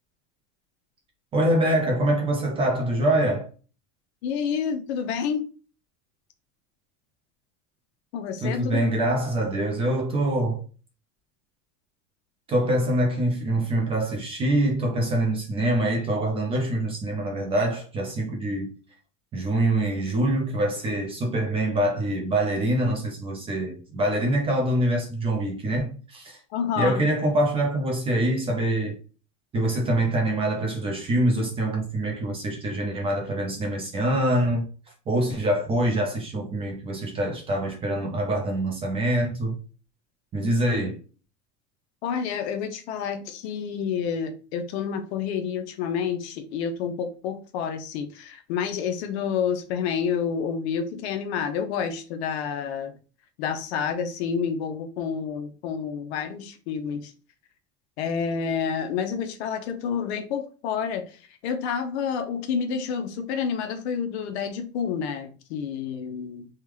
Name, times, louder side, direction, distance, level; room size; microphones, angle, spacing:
voice 1, 1.3-3.5 8.4-10.6 12.5-18.7 19.3-26.4 26.8-29.0 29.5-34.7 35.1-39.6 40.3-41.0, right 1 dB, 15° right, 0.5 m, -25 dB
voice 2, 4.2-5.5 8.1-8.8 26.5-27.0 42.0-52.9 53.4-57.1 58.0-66.5, left 7 dB, 65° left, 0.7 m, -29 dB
3.4 x 2.2 x 3.1 m
supercardioid pair, 155°, 36 cm